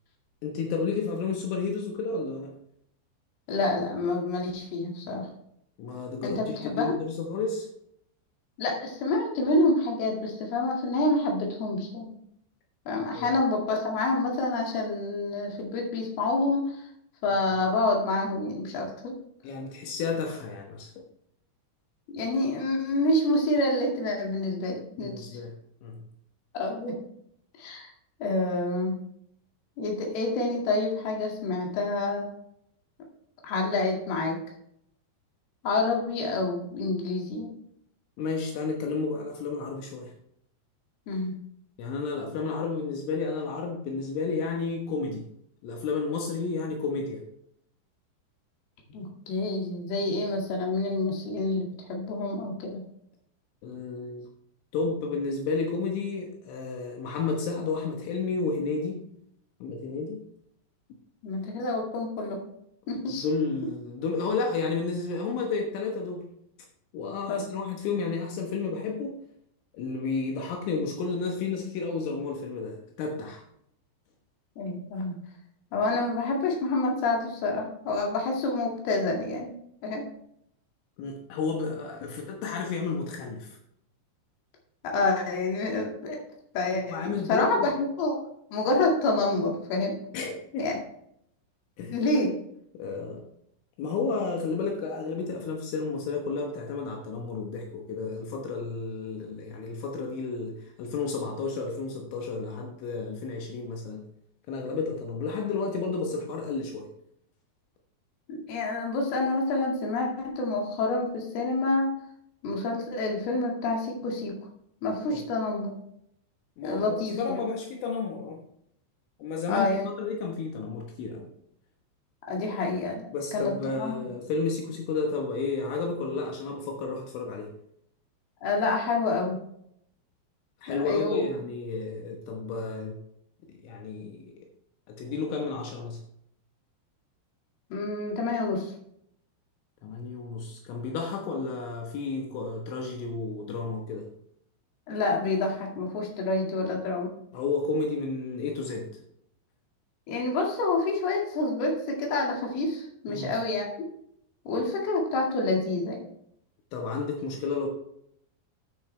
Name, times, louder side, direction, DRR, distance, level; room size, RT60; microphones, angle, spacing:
voice 1, 0.4-2.5 5.8-7.7 13.2-13.3 19.4-20.9 25.0-25.5 25.8-26.0 38.2-40.1 41.8-45.3 45.6-47.2 53.6-54.3 54.7-59.1 59.6-60.2 63.1-66.2 66.9-69.1 69.7-73.4 81.0-83.6 86.7-87.7 90.1-90.8 91.8-92.0 92.8-93.2 93.8-104.0 104.5-106.9 115.1-115.2 116.6-118.4 119.2-121.3 123.1-127.5 130.6-133.0 133.6-134.3 135.0-136.0 139.8-144.1 147.3-148.9 153.1-153.3 156.7-157.7, left 4 dB, 80° left, 1 dB, 3.7 m, -31 dB
voice 2, 3.5-5.3 6.2-6.9 8.6-12.1 12.9-16.9 17.2-19.2 22.1-25.4 26.5-26.9 27.6-27.9 28.2-29.0 29.8-32.3 33.4-34.4 35.6-37.5 41.1-41.4 48.9-52.9 61.2-62.4 62.9-63.3 67.3-67.4 74.6-75.1 75.7-79.6 79.8-80.1 84.8-86.2 86.5-88.2 88.5-90.0 90.6-90.8 91.9-92.3 108.3-111.9 112.4-114.3 114.8-115.7 116.6-117.4 119.5-119.9 122.3-123.9 128.4-129.4 130.7-131.3 137.7-138.7 144.9-147.1 150.1-153.7 154.5-156.0, left 2 dB, 60° left, -1 dB, 3.8 m, -28 dB
9.7 x 9.5 x 3.3 m, 0.71 s
omnidirectional pair, 5.6 m